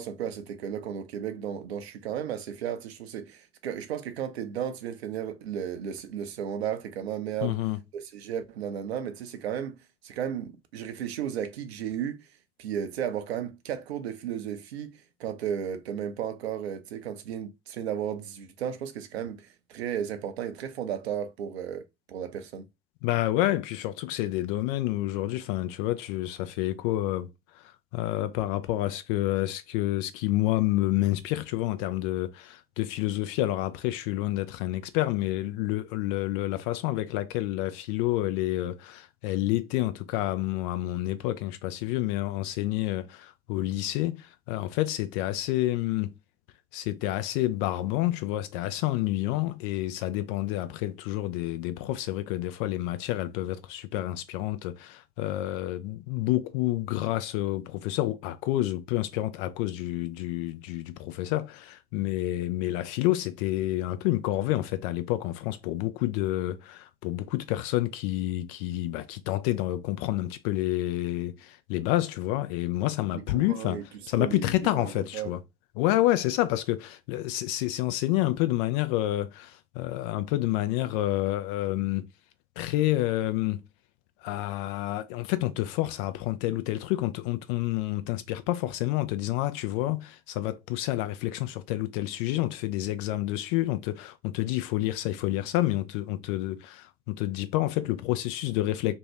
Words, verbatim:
un peu à cette école-là qu'on a au Québec, dont, dont je suis quand même assez fier. Tu sais, je trouve que c'est, c'est que- je pense que quand t'es dedans, tu viens de finir le, le, le secondaire, t'es comme, ah merde, Mhm. le cégep, nanana, mais tu sais, c'est quand même, c'est quand même, je réfléchis aux acquis que j'ai eus, puis euh, tu sais, avoir quand même quatre cours de philosophie quand euh, t'as même pas encore, euh, tu sais, quand tu viens, tu viens d'avoir dix-huit ans, je pense que c'est quand même très important et très fondateur pour, euh, pour la personne. Bah ouais, et puis surtout que c'est des domaines où aujourd'hui, enfin, tu vois, tu, ça fait écho euh, euh, par rapport à ce que, à ce que, ce qui moi me m'inspire, tu vois, en termes de, de philosophie. Alors après, je suis loin d'être un expert, mais le, le- le- la façon avec laquelle la philo, elle est, euh, elle était, en tout cas à mon, à mon époque, hein, je suis pas si vieux, mais enseignée euh, au lycée, euh, en fait, c'était assez. hum, C'était assez barbant, tu vois, c'était assez ennuyant et ça dépendait après toujours des, des profs. C'est vrai que des fois, les matières, elles peuvent être super inspirantes, euh, beaucoup grâce au professeur ou à cause, ou peu inspirantes à cause du, du, du, du professeur. Mais, mais la philo, c'était un peu une corvée en fait à l'époque en France pour beaucoup de, pour beaucoup de personnes qui, qui, bah, qui tentaient de comprendre un petit peu les, les bases, tu vois. Et moi, ça m'a Les plu, courants enfin, et tout ça ça, m'a plu les, très les tard en fait, tu philosophères. vois. Ouais, ouais, c'est ça, parce que le- c'est c'est- c'est enseigné un peu de manière, euh, euh, un peu de manière euh, euh, très. Euh, à- En fait, on te force à apprendre tel ou tel truc, on te- on, t- on- on t'inspire pas forcément en te disant, ah, tu vois, ça va te pousser à la réflexion sur tel ou tel sujet, on te fait des examens dessus, on te, on te dit, il faut lire ça, il faut lire ça, mais on te, on te, on te dit pas, en fait, le processus de réflexion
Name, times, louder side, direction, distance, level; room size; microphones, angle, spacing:
voice 1, 0.0-7.6 7.9-9.8 10.0-12.3 12.6-22.7 73.1-73.8 74.1-75.3, right 9 dB, 80° right, 0.5 m, -34 dB
voice 2, 7.4-7.8 23.0-27.3 27.6-27.7 27.9-46.1 46.7-75.4 75.8-82.0 82.6-83.6 84.2-98.9, left 15 dB, 60° left, 0.5 m, -29 dB
2.6 x 2.1 x 3.1 m
figure-of-eight pair, 60°, 31 cm